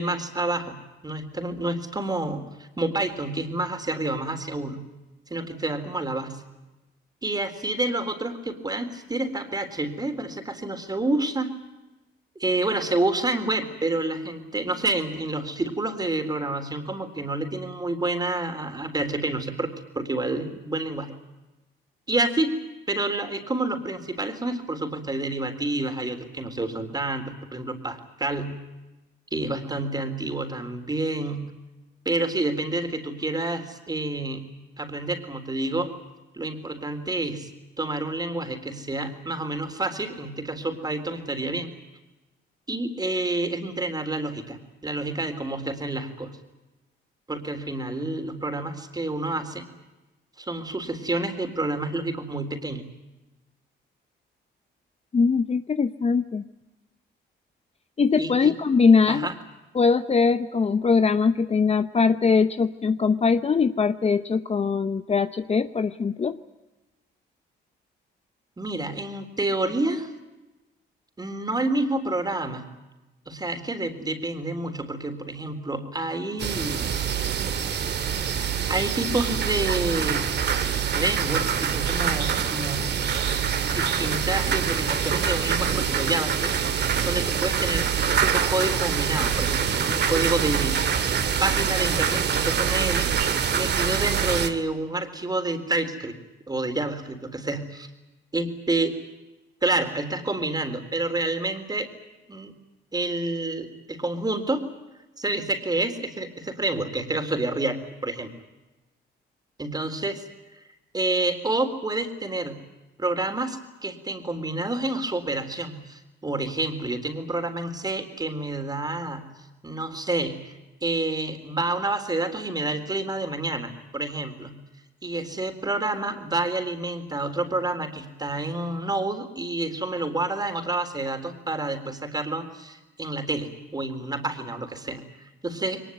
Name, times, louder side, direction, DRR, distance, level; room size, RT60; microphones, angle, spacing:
voice 1, 0.0-4.8 5.3-6.4 7.2-11.5 12.4-21.1 22.1-22.5 22.9-28.6 29.3-31.5 32.1-34.5 34.8-35.9 36.3-37.5 37.8-41.7 42.7-46.3 47.3-49.6 50.4-52.8 58.2-58.5 59.1-59.3 68.6-70.1 71.2-72.7 73.3-76.9 78.7-83.0 83.7-86.5 87.1-90.8 91.4-93.1 93.5-96.2 96.5-97.9 98.3-99.0 99.6-101.9 102.3-102.5 102.9-104.6 105.2-108.3 109.6-110.2 110.5-110.7 110.9-112.6 113.0-119.3 119.6-120.4 120.8-124.6 125.0-135.8, right 2 dB, 20° right, 7 dB, 3.8 m, -28 dB
voice 2, 55.1-56.4 58.0-59.3 59.7-66.4, left 5 dB, 30° left, 11 dB, 0.8 m, -21 dB
sound 1, 76.4-94.5, right 8 dB, 60° right, 2.2 m, -25 dB
22.5 x 20.0 x 9.3 m, 1.1 s
cardioid pair, 90°, 20 cm